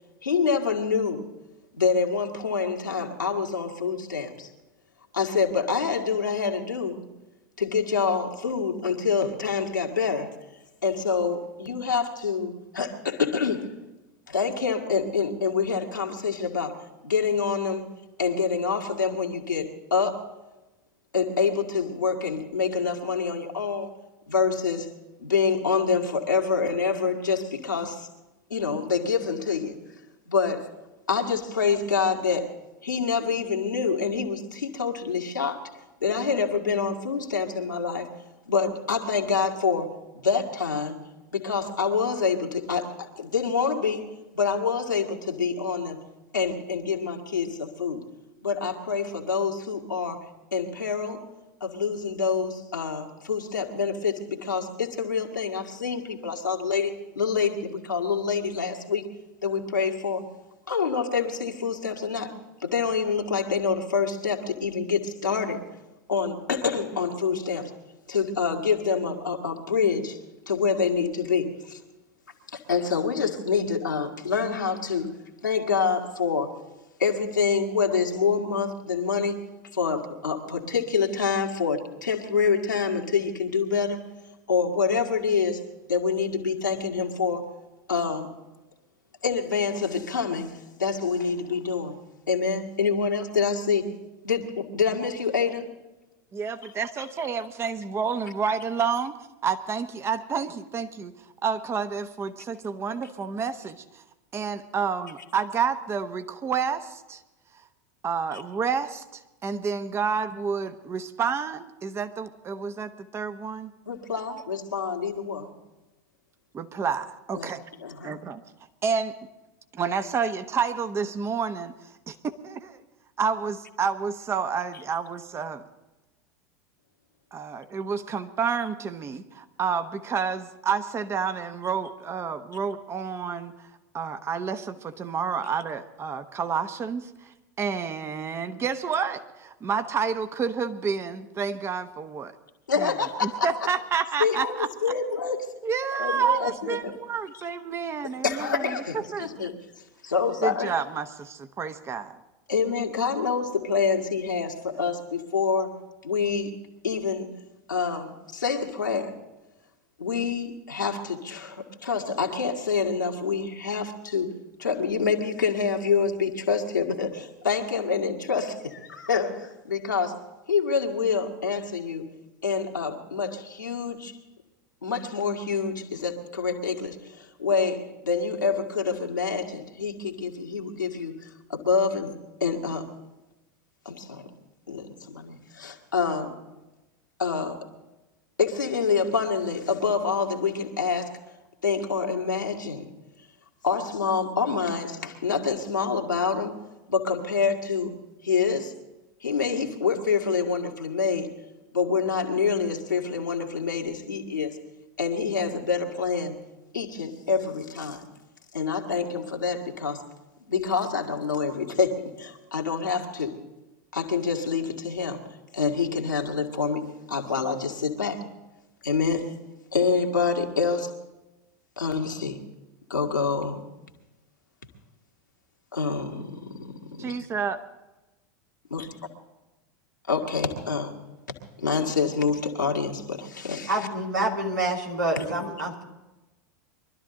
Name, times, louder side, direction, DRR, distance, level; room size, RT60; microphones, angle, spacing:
voice 1, 0.2-1.3 1.7-4.5 5.1-7.1 7.6-10.3 10.8-13.7 14.3-17.9 18.2-20.3 21.1-23.9 24.3-24.9 25.2-28.1 28.5-29.8 30.3-30.7 31.1-32.5 32.8-35.6 36.0-38.1 38.5-41.0 41.3-44.0 44.3-46.0 46.3-48.0 48.4-50.2 50.5-51.2 51.6-59.1 59.4-60.2 60.7-62.3 62.6-65.6 66.1-67.7 68.1-70.2 70.5-71.8 72.5-75.1 75.4-76.5 77.0-79.4 79.7-84.0 84.5-85.6 85.9-87.5 87.9-88.3 89.2-90.5 90.8-92.0 92.3-93.9 94.2-95.7 113.8-115.5 117.4-117.5 117.8-118.2 142.7-143.5 144.2-145.5 146.0-146.9 148.2-149.5 150.0-150.7 152.5-155.7 156.0-156.5 156.8-157.3 157.7-159.1 160.0-164.3 164.6-170.2 170.5-172.1 172.4-174.1 174.8-182.9 183.8-184.3 184.7-186.4 187.2-187.6 188.4-191.1 191.6-192.9 193.6-196.6 196.9-197.9 198.2-198.7 199.2-201.3 201.7-204.6 205.0-206.3 206.7-208.0 208.5-210.0 210.5-213.4 213.9-215.2 215.5-218.2 218.8-219.3 219.7-220.9 221.8-222.4 222.9-223.7 225.7-227.2 228.7-228.9 230.1-230.9 231.6-233.7, left 5 dB, 85° left, 1 dB, 1.8 m, -26 dB
voice 2, 96.3-101.1 101.4-104.0 104.3-107.2 108.0-113.7 116.5-117.6 118.0-118.4 118.8-119.1 119.7-121.7 122.1-122.8 123.2-125.6 127.3-133.5 133.9-142.3 142.8-142.9 143.2-144.7 145.6-149.3 150.4-152.2 227.0-227.6, right 6 dB, 25° right, 11 dB, 1.1 m, -29 dB
voice 3, 233.7-235.8, right 1 dB, 85° right, 0 dB, 2.7 m, -27 dB
23.0 x 12.5 x 3.8 m, 1.0 s
figure-of-eight pair, 85°, 10 cm